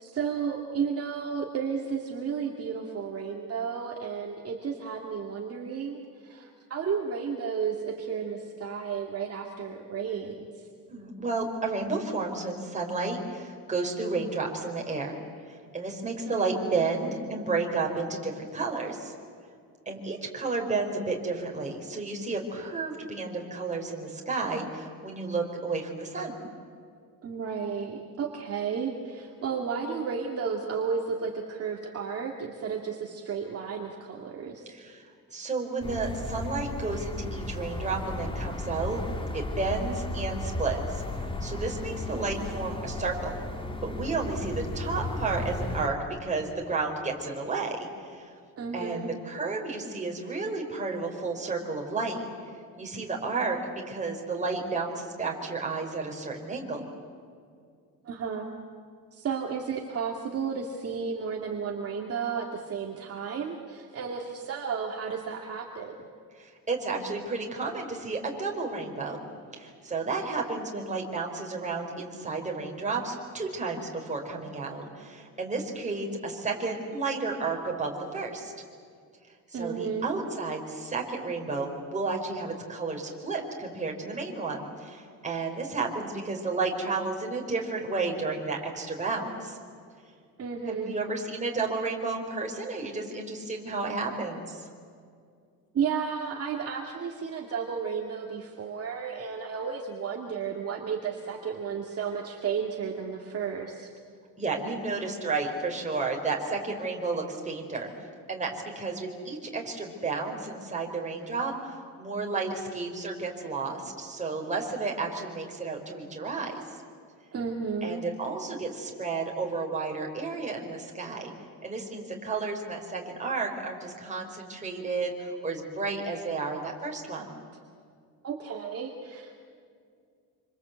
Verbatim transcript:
So, you know, there is this really beautiful rainbow, and it just had me wondering, how do rainbows appear in the sky right after it rains? Well, a rainbow forms when sunlight goes through raindrops in the air, and this makes the light Uh-huh. bend and break up into different colors. And each color bends a bit differently, so you see a curved band of colors in the sky when you look away from the sun. Right. Okay. Well, why do rainbows always look like a curved arc instead of just a straight line of colors? So when the sunlight goes into each raindrop and then comes out, it bends and splits. So this makes the light form a circle. But we only see the top part as an arc because the ground gets in the way. And Mm-hmm. the curve you see is really part of a full circle of light. You see the arc because the light bounces back to your eyes at a certain angle. Uh-huh. So, is it possible to see more than one rainbow at the same time? And if so, how does that happen? It's actually pretty common to see a double rainbow. So that happens when light bounces around inside the raindrops two times before coming out. And this creates a second, lighter arc above the first. So the Mm-hmm. outside second rainbow will actually have its colors flipped compared to the main one. And this happens because the light travels in a different way during that extra bounce. Have Mm-hmm. you ever seen a double rainbow in person, or are you just interested in how it happens? Yeah, I've actually seen a double rainbow before, and I always wondered what made the second one so much fainter than the first. Yeah, you noticed right for sure. That second rainbow looks fainter. And that's because with each extra bounce inside the raindrop, more light escapes or gets lost. So less of it actually makes it out to reach your eyes. Mm-hmm. And it also gets spread over a wider area in the sky. And this means the colors in that second arc aren't as concentrated or as bright as they are in that first one. Okay.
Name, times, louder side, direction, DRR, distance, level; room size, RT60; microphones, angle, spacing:
voice 1, 0.0-10.5 16.3-16.9 27.2-34.8 48.6-49.1 58.0-58.5 59.1-65.9 79.5-80.1 90.4-90.9 95.7-103.9 117.3-118.0 128.2-129.4, right 6 dB, 45° right, 1 dB, 2.3 m, -33 dB
voice 2, 10.9-15.2 15.5-19.1 19.9-26.4 34.7-39.0 39.3-43.3 43.8-48.3 48.7-52.3 52.8-53.6 53.9-56.8 66.3-69.2 69.5-78.5 79.5-89.6 90.7-94.7 104.4-107.9 108.3-116.6 117.8-121.3 121.6-127.4, right 3 dB, 20° right, 1 dB, 4.6 m, -32 dB
sound 1, 35.8-45.9, left 2 dB, 15° left, 2.1 m, -34 dB
27.0 x 26.0 x 8.2 m, 2.2 s
cardioid pair, 150°, 34 cm